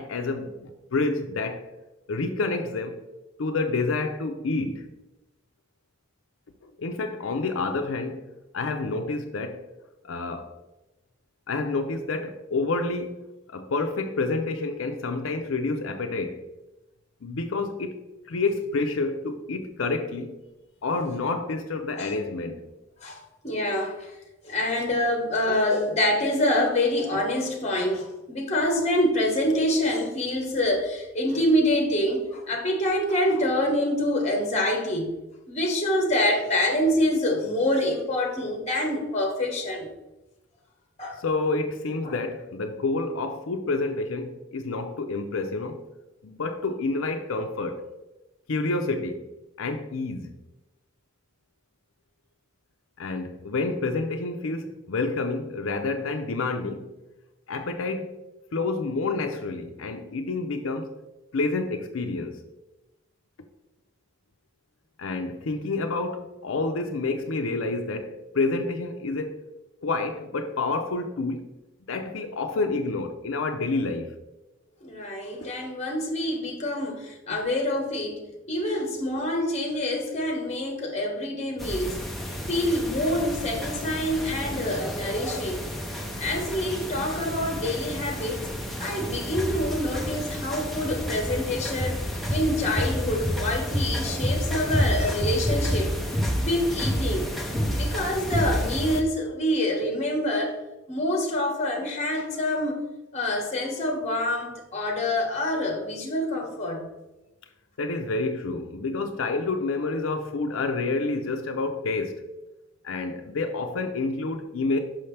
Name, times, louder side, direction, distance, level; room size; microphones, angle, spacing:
voice 1, 0.0-1.7 2.1-3.0 3.4-4.9 6.6-8.3 8.5-9.6 10.0-10.5 11.5-16.4 17.2-18.0 18.3-20.4 20.8-22.6 41.2-45.8 46.2-47.8 48.5-49.3 49.6-50.3 53.0-56.9 57.5-58.2 58.5-60.9 61.3-62.4 65.0-69.4 69.8-71.4 71.9-74.1 107.8-112.2 112.8-114.8, left 3 dB, 85° left, 0.5 m, -28 dB
voice 2, 23.0-24.1 24.4-35.1 35.5-39.9 41.0-41.2 42.0-42.1 74.8-82.0 82.5-85.6 86.2-88.4 88.8-92.0 92.3-95.9 96.4-97.3 97.7-100.6 100.9-102.8 103.1-106.9, left 1 dB, 35° left, 1.3 m, -26 dB
sound 1, 81.6-99.0, equal, ahead, 0.8 m, -29 dB
6.1 x 5.7 x 3.3 m
head